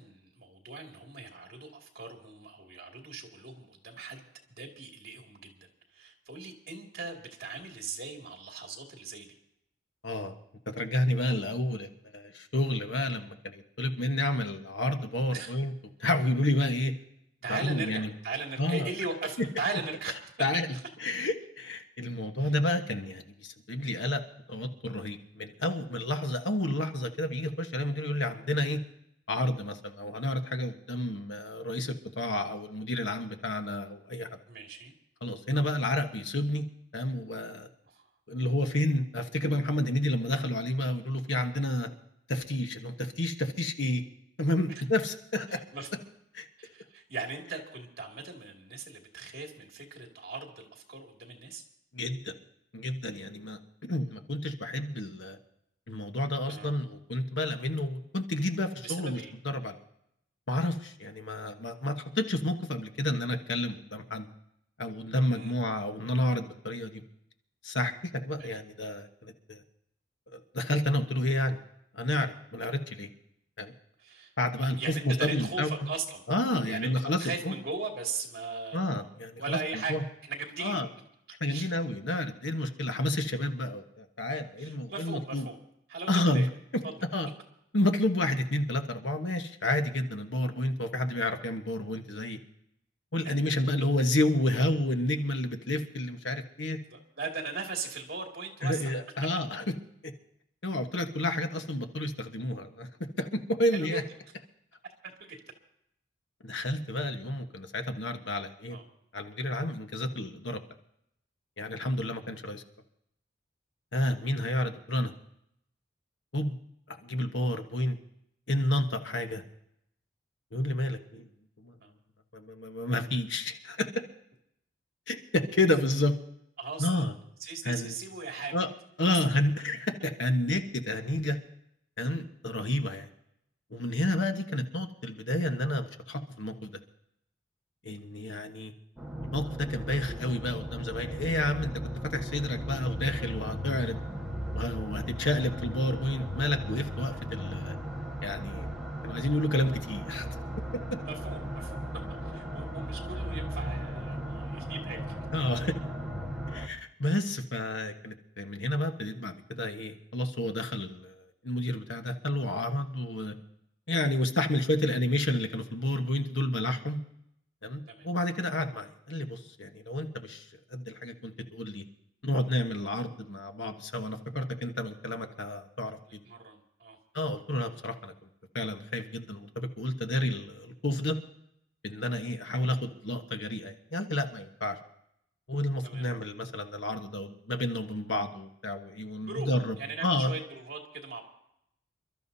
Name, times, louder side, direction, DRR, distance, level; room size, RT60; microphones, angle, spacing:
voice 1, 0.0-4.2 4.5-5.6 5.9-9.3 15.3-15.6 17.4-20.2 20.7-20.8 22.4-22.5 34.5-34.9 37.8-38.1 45.5-45.9 46.6-51.6 56.5-56.7 58.8-59.3 65.2-65.5 68.3-68.5 74.0-74.3 74.8-76.2 76.7-76.9 77.2-79.0 79.4-80.0 80.2-80.8 81.5-81.7 84.6-85.6 85.9-86.5 86.8-86.9 93.2-93.3 96.9-98.9 103.7-104.0 105.0-105.4 108.7-108.8 121.8-121.9 126.6-127.1 127.4-128.6 129.1-129.2 151.0-151.8 152.2-155.2 167.9-168.1 176.2-177.0 185.8-186.1 189.2-189.5 189.8-191.2, right 4 dB, 55° right, 2 dB, 2.5 m, -38 dB
voice 2, 10.0-10.3 10.7-15.7 16.0-16.9 17.5-18.1 18.6-18.9 20.4-20.7 21.0-24.2 24.5-28.8 29.3-34.3 35.2-36.6 36.9-37.7 38.3-41.9 42.3-44.0 44.4-45.6 46.3-46.4 51.9-52.3 52.7-53.6 53.9-55.4 55.9-59.2 59.4-59.8 60.5-64.3 64.8-67.0 67.6-69.6 70.3-71.6 71.9-73.1 73.6-73.7 74.4-75.7 76.3-77.2 77.4-77.5 78.7-79.6 79.9-80.0 80.6-80.9 81.4-85.4 86.1-86.4 87.1-87.3 87.7-92.4 93.1-96.8 98.6-99.6 100.0-100.1 100.6-102.9 103.2-104.0 106.4-108.8 109.1-110.6 111.6-112.6 113.9-115.1 116.3-116.6 116.9-118.0 118.5-119.4 120.5-121.3 121.6-121.7 122.3-123.9 125.1-126.1 126.8-127.1 127.6-127.9 128.5-128.7 129.0-131.4 132.0-133.1 133.7-136.7 137.8-138.7 139.2-141.7 142.0-144.0 144.5-147.7 148.2-148.7 149.0-150.3 155.3-155.7 156.5-161.2 161.4-163.3 163.9-167.0 167.6-171.8 172.2-176.2 177.1-178.1 178.5-181.1 181.8-184.8 185.5-189.8 190.0-190.3, left 1 dB, 70° left, 6 dB, 1.2 m, -30 dB
sound 1, 139.0-156.7, equal, ahead, 1.5 m, -37 dB
28.0 x 13.0 x 2.8 m, 0.76 s
head